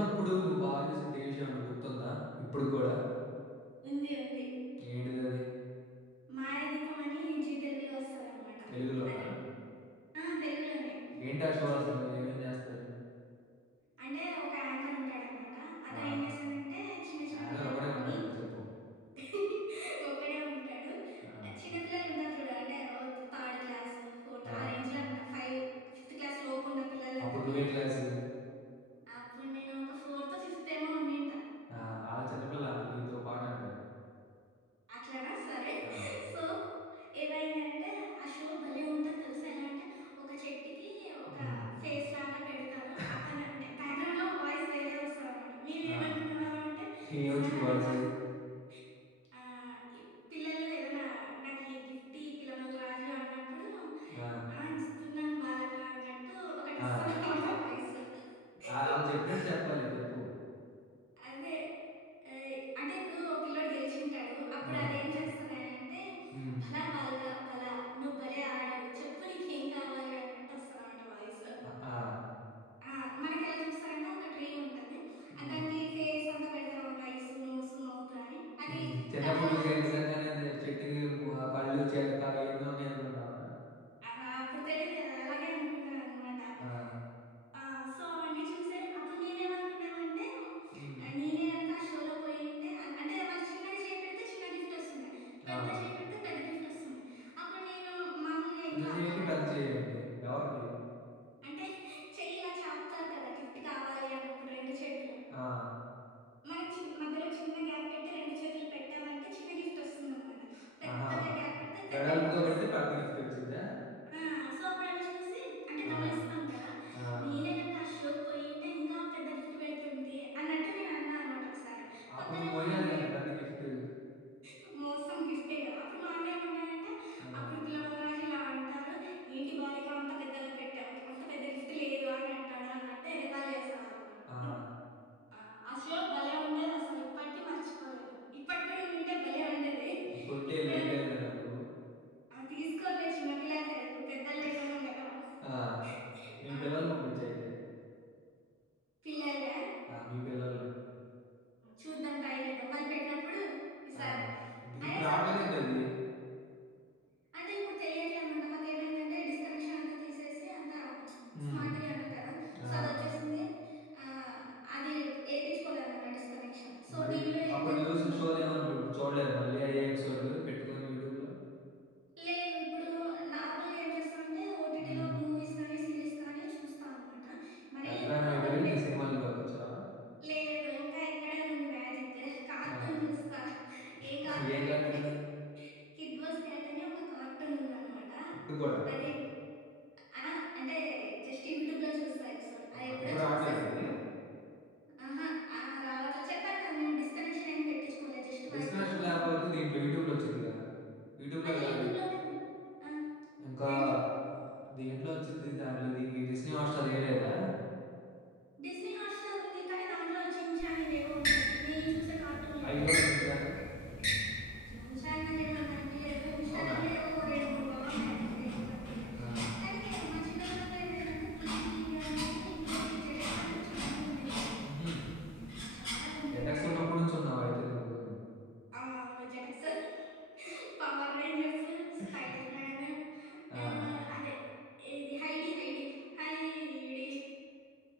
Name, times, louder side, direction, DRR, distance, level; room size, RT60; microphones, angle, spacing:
voice 1, 0.0-3.0 4.8-5.5 8.7-9.3 11.2-12.9 15.9-16.2 17.3-18.6 21.2-21.5 24.4-24.7 27.2-28.3 31.7-33.8 35.8-36.0 41.4-41.6 43.0-43.2 45.8-46.1 47.0-48.1 54.1-54.5 56.8-57.0 58.6-60.3 64.6-64.9 66.3-66.7 71.6-72.2 75.4-75.6 78.7-83.5 86.6-86.9 90.7-91.1 95.4-95.8 98.7-100.7 105.3-105.7 110.5-111.2 111.9-113.8 115.8-116.1 116.9-117.3 122.1-123.9 127.2-127.5 134.3-134.6 140.3-141.7 144.5-144.7 145.4-145.8 146.4-147.5 149.9-150.7 153.9-154.3 154.6-155.9 161.3-161.7 162.5-162.9 166.9-167.2 167.5-171.4 174.8-175.2 177.8-179.9 182.7-182.9 184.0-185.2 188.5-188.9 192.9-194.0 198.5-200.6 201.2-201.9 203.4-204.0 204.6-207.6 212.6-213.6 216.5-216.9 219.1-219.5 224.6-225.1 226.3-228.2 230.5-230.6 232.0-232.3 233.5-233.9, left 1 dB, 30° left, -7 dB, 0.5 m, -36 dB
voice 2, 3.8-4.4 6.3-8.7 9.0-9.4 10.1-11.2 11.7-11.8 14.0-18.2 19.1-27.6 29.1-31.4 34.9-36.6 36.9-47.9 48.7-48.8 49.3-50.0 50.3-58.2 58.6-58.9 59.3-59.4 61.2-61.7 62.2-71.6 72.8-80.1 84.0-86.9 87.5-99.5 101.4-105.2 106.4-112.2 114.1-123.1 124.4-134.5 135.3-140.4 140.7-140.9 142.3-145.2 145.8-146.8 149.0-149.7 151.6-153.6 153.8-154.5 154.8-155.3 157.3-161.1 161.5-168.9 172.2-178.7 180.2-184.8 185.5-188.4 188.9-189.3 190.1-193.7 195.0-199.3 201.4-202.4 202.8-203.0 203.6-204.0 208.6-212.9 214.7-224.4 225.6-226.8 228.7-234.4 234.8-237.2, right 1 dB, 65° right, -7 dB, 0.7 m, -40 dB
sound 1, 210.6-226.4, equal, 70° left, 0.8 m, -39 dB
2.2 x 2.1 x 2.8 m, 2.1 s
head